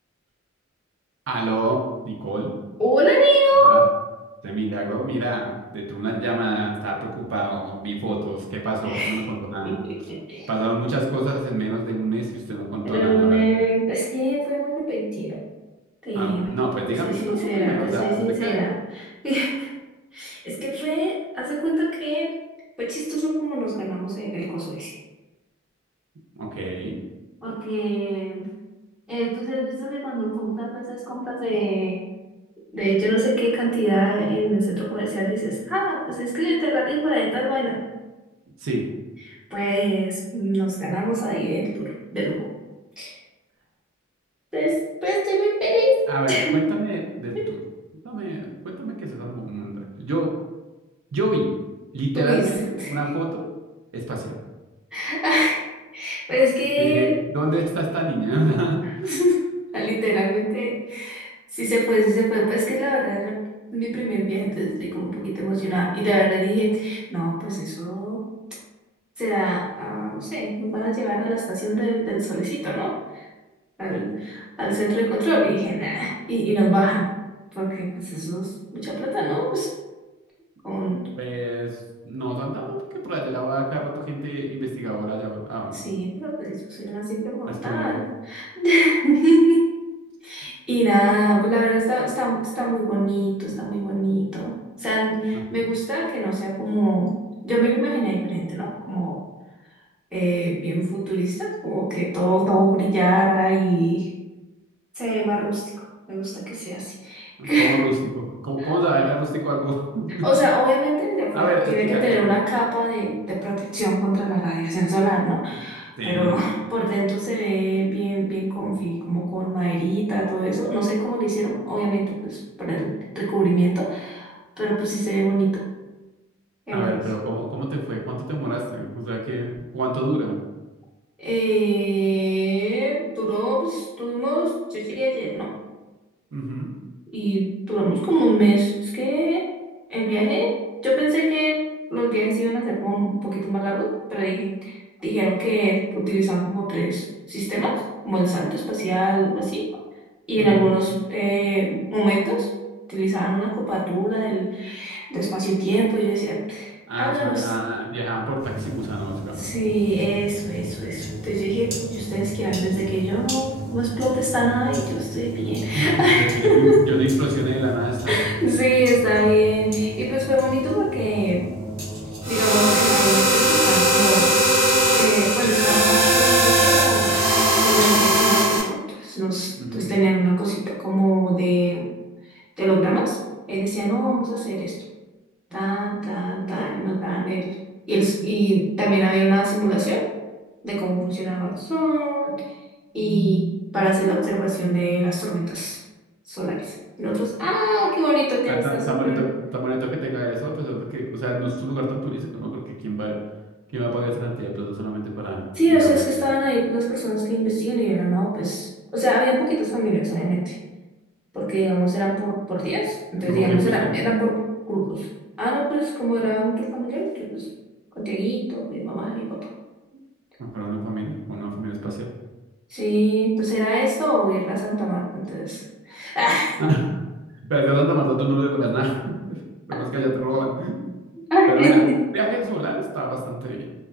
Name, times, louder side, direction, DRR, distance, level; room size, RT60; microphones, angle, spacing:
voice 1, 1.3-2.5 3.5-3.8 4.4-9.8 10.5-13.4 16.1-18.6 26.4-27.0 38.6-38.9 46.1-47.6 48.0-50.3 51.1-51.5 51.9-53.4 53.9-54.3 56.8-59.1 73.9-74.0 81.2-81.7 82.0-85.8 87.5-87.9 95.3-95.4 107.4-110.2 111.3-112.3 116.0-116.4 126.7-130.4 136.3-136.7 150.4-150.7 156.9-159.5 165.7-168.3 179.6-179.9 198.5-203.2 203.7-206.0 213.3-213.9 220.4-222.1 226.6-226.9 227.5-229.4 229.7-230.8 231.5-231.8 232.1-233.7, right 2 dB, 65° right, 0 dB, 0.4 m, -26 dB
voice 2, 2.8-3.8 8.8-9.2 9.6-10.5 12.8-15.4 16.0-16.5 17.0-19.7 20.1-22.3 22.8-24.9 27.4-28.5 29.1-32.0 32.7-37.8 39.3-42.5 43.0-43.1 44.5-44.7 45.0-46.0 46.3-46.7 47.3-47.5 52.1-52.5 52.8-53.0 54.9-55.7 55.9-57.1 59.0-59.4 59.7-63.4 63.7-68.2 69.2-73.3 73.8-77.1 77.5-79.7 80.6-81.1 85.7-89.6 90.2-94.5 94.8-97.1 97.4-99.2 100.1-104.1 105.0-107.9 108.6-108.7 110.2-125.6 126.7-127.0 131.2-135.5 137.1-139.4 139.9-140.5 140.8-141.6 141.9-147.7 148.0-149.6 150.3-152.5 152.9-156.7 157.0-157.4 159.4-166.8 168.1-171.5 172.3-174.3 174.9-177.2 177.6-181.9 182.6-183.2 183.5-184.7 185.5-187.5 187.9-190.0 190.6-192.3 192.9-195.8 196.3-199.2 205.6-210.5 211.3-214.3 214.7-215.1 215.4-217.5 218.0-219.4 222.7-225.6 225.9-226.6 231.3-232.0, right 1 dB, 5° right, -7 dB, 0.8 m, -23 dB
sound 1, 158.4-178.2, equal, 80° right, 0.9 m, -33 dB
Epic Future Bass Chords, 172.2-178.6, right 1 dB, 30° right, 1.0 m, -18 dB
3.4 x 2.1 x 2.2 m, 1.1 s
head